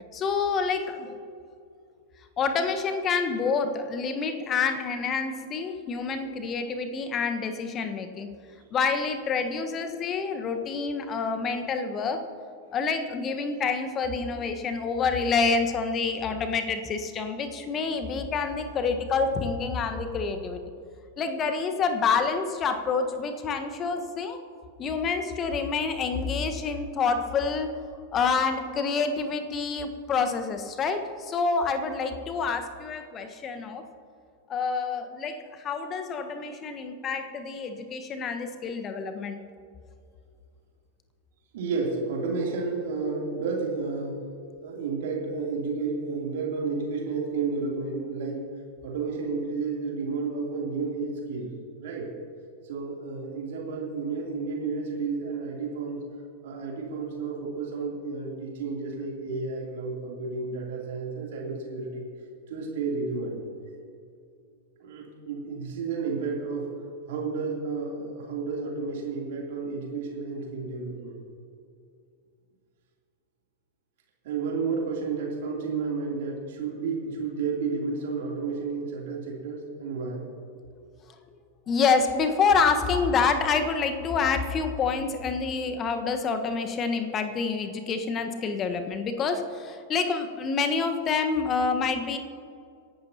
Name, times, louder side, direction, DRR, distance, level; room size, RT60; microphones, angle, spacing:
voice 1, 0.1-1.2 2.4-8.3 8.7-12.3 12.7-20.6 21.2-24.4 24.8-27.7 28.1-33.9 34.5-39.4 81.7-92.2, left 5 dB, 30° left, 7 dB, 1.4 m, -27 dB
voice 2, 41.5-44.2 44.6-48.4 48.8-51.5 51.8-52.1 52.6-56.1 56.4-62.1 62.5-63.4 64.8-66.7 67.1-71.2 74.2-80.2, right 4 dB, 55° right, -1 dB, 3.1 m, -31 dB
25.5 x 12.0 x 2.9 m, 2.4 s
figure-of-eight pair, 90°, 0 cm